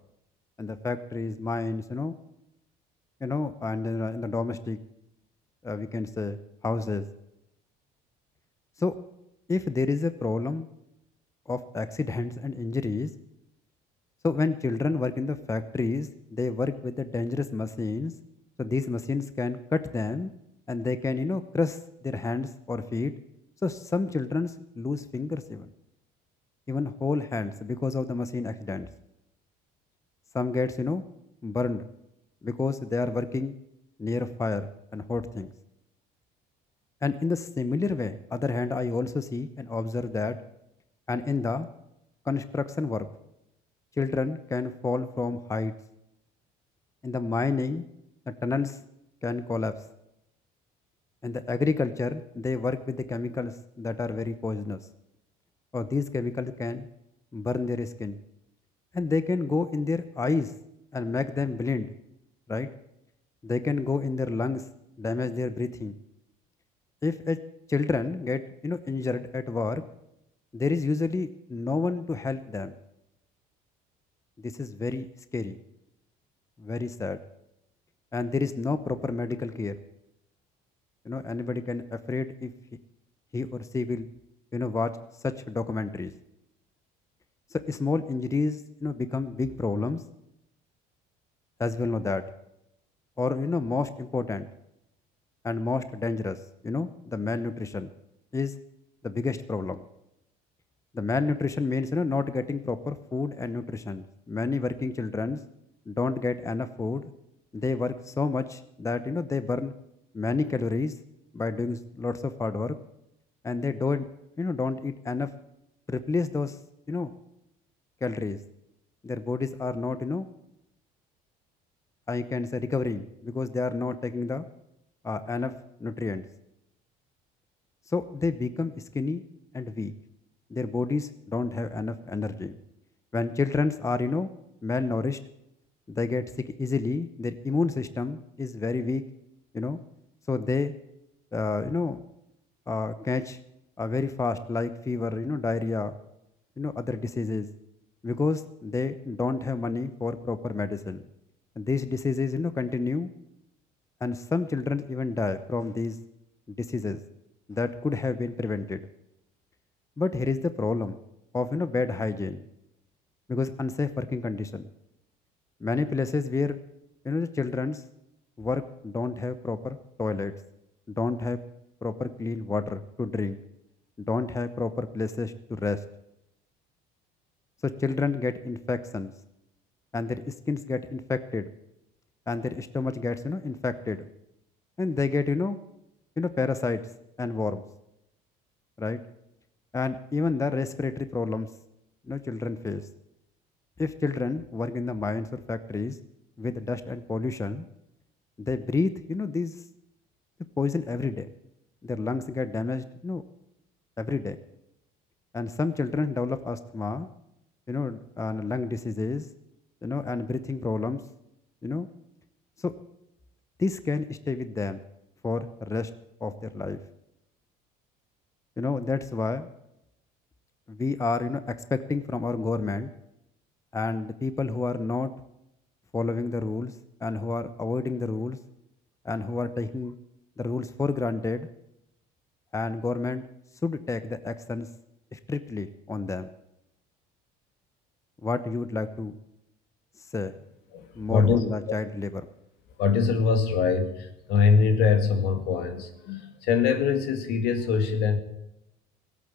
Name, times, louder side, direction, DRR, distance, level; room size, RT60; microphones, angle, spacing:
voice 1, 0.6-2.1 3.2-4.8 5.6-6.4 6.6-7.1 8.8-8.9 9.5-10.7 11.5-13.1 14.2-18.1 18.6-20.3 20.7-23.1 23.6-25.7 26.7-28.9 30.3-31.0 31.4-31.9 32.4-33.5 34.0-35.5 37.0-40.4 41.1-41.7 42.3-43.1 44.0-45.7 47.0-47.8 48.3-48.8 49.2-49.7 51.2-54.8 55.7-56.9 57.3-58.2 58.9-60.5 60.9-61.9 62.5-62.7 63.4-64.7 65.0-65.9 67.0-67.4 67.7-69.8 70.5-72.7 74.4-75.1 75.3-75.6 76.6-77.2 78.1-79.8 81.0-82.5 83.3-84.1 84.5-85.0 85.2-86.1 87.5-90.0 91.6-92.2 93.2-94.5 95.4-96.4 96.6-97.9 98.3-98.6 99.0-99.8 100.9-105.4 105.9-107.0 107.5-109.7 110.1-111.0 111.3-112.8 113.4-114.1 114.4-115.3 115.9-116.6 116.9-117.1 118.0-118.4 119.0-120.3 122.1-124.4 125.0-125.5 125.8-126.2 127.9-129.2 129.5-129.9 130.5-132.6 133.1-134.3 134.6-135.2 135.9-136.2 136.6-139.0 139.5-139.8 140.3-140.7 141.3-142.0 142.7-143.4 143.8-146.0 146.6-147.5 148.0-151.0 151.6-153.1 154.0-156.0 156.5-157.0 157.5-158.9 160.0-161.0 161.3-162.4 163.3-164.7 165.6-166.6 167.0-167.8 168.4-170.3 170.9-171.4 171.8-173.4 174.1-175.8 177.6-179.1 179.9-181.5 182.3-184.1 184.8-185.6 186.2-186.8 187.2-187.6 188.8-189.0 189.7-191.5 192.1-192.9 193.8-196.0 196.4-197.7 198.4-199.6 200.6-201.3 201.8-203.2 204.0-204.4 205.3-207.1 207.7-209.3 209.8-211.0 211.6-211.9 212.6-212.7 213.6-214.8 215.2-215.9 216.2-216.8 218.6-219.5 220.7-222.9 223.7-225.1 225.9-226.7 227.0-228.4 229.0-229.9 230.4-231.5 232.5-233.3 233.6-234.7 235.1-236.3 238.2-239.2 240.1-240.3 241.0-242.1, left 4 dB, 15° left, 12 dB, 0.8 m, -29 dB
voice 2, 240.7-241.4 242.8-248.2, left 5 dB, 75° left, 8 dB, 2.2 m, -23 dB
16.5 x 8.5 x 8.2 m, 0.84 s
cardioid pair, 105°, 17 cm